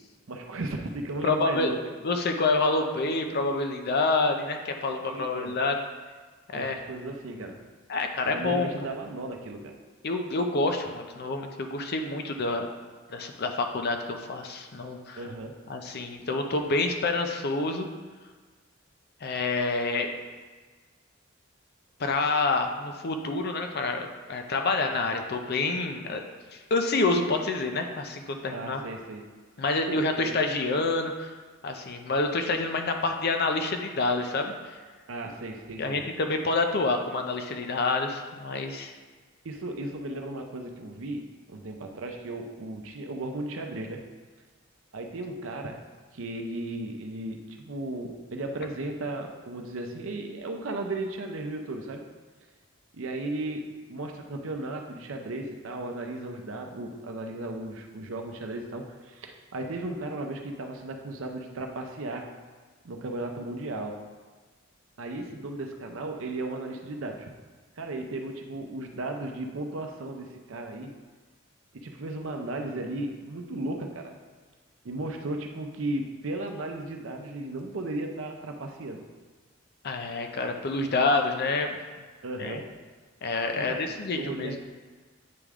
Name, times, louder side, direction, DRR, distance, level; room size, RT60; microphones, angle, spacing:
voice 1, 0.3-1.8 5.1-5.6 6.5-7.6 8.2-9.8 15.2-15.6 28.5-29.2 29.9-30.3 35.1-36.0 39.4-44.0 44.9-45.8 46.1-52.0 52.9-62.3 62.8-64.0 65.0-67.3 67.8-70.9 71.7-74.1 74.8-79.0 82.2-82.7 83.5-83.8 84.1-84.6, right 2 dB, 70° right, 3 dB, 0.6 m, -35 dB
voice 2, 1.2-1.7 2.0-5.8 6.5-6.8 7.9-8.7 10.0-12.7 13.1-15.2 15.7-17.9 19.2-20.1 22.0-26.2 26.5-28.8 29.6-31.3 31.6-34.8 35.8-38.9 79.8-81.7 82.4-82.6 83.2-84.6, left 3 dB, 50° left, 5 dB, 0.6 m, -27 dB
8.6 x 3.4 x 3.6 m, 1.4 s
head